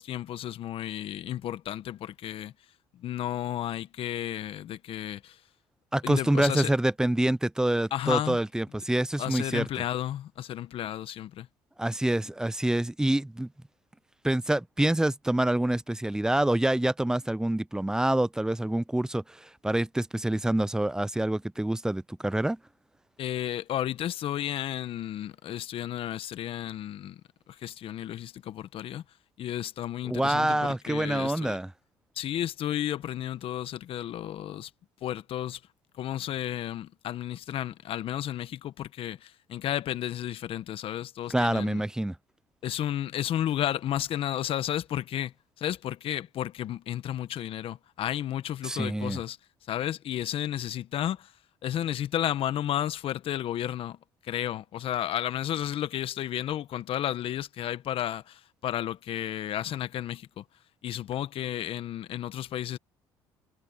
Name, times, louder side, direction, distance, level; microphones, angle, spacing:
voice 1, 0.0-2.5 2.9-5.4 6.0-6.7 7.9-8.4 9.2-11.5 23.2-27.2 27.5-29.0 29.4-31.6 32.1-34.7 35.0-35.6 36.0-41.8 42.6-49.4 49.7-51.3 51.6-54.0 54.2-60.4 60.8-62.8, left 11 dB, 60° left, 1.3 m, -32 dB
voice 2, 5.9-9.7 11.8-13.5 14.2-22.6 30.1-31.7 41.3-42.1 48.6-49.2, right 1 dB, 5° right, 0.6 m, -26 dB
supercardioid pair, 70°, 10 cm